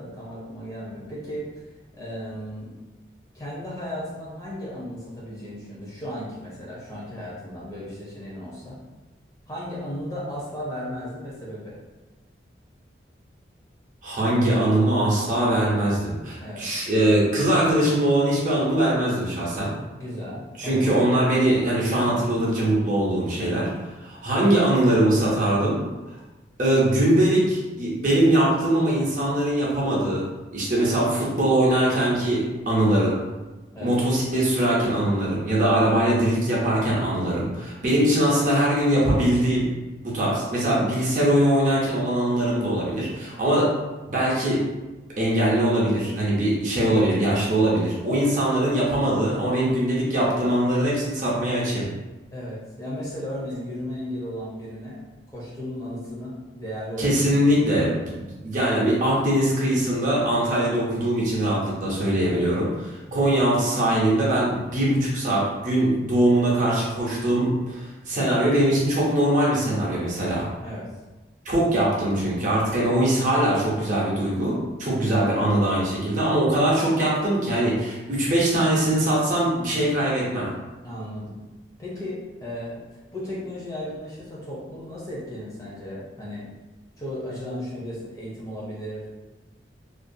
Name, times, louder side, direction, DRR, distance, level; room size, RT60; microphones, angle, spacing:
voice 1, 0.0-1.5 1.9-2.7 3.3-8.8 9.5-11.7 16.4-16.7 19.9-20.9 30.7-30.8 33.7-34.0 37.9-38.4 52.3-55.0 55.3-58.2 62.2-62.5 63.1-63.2 70.6-70.9 80.8-81.4 81.8-82.8 83.1-86.4 87.0-89.1, equal, 20° left, -7 dB, 0.6 m, -35 dB
voice 2, 14.0-19.7 20.6-23.7 24.0-25.8 26.6-30.2 30.5-33.2 33.8-39.6 40.0-43.7 44.1-44.6 45.2-51.8 57.0-58.2 58.4-62.7 63.1-70.5 71.4-80.5, right 1 dB, 45° right, -5 dB, 0.7 m, -22 dB
2.5 x 2.3 x 2.6 m, 1.2 s
head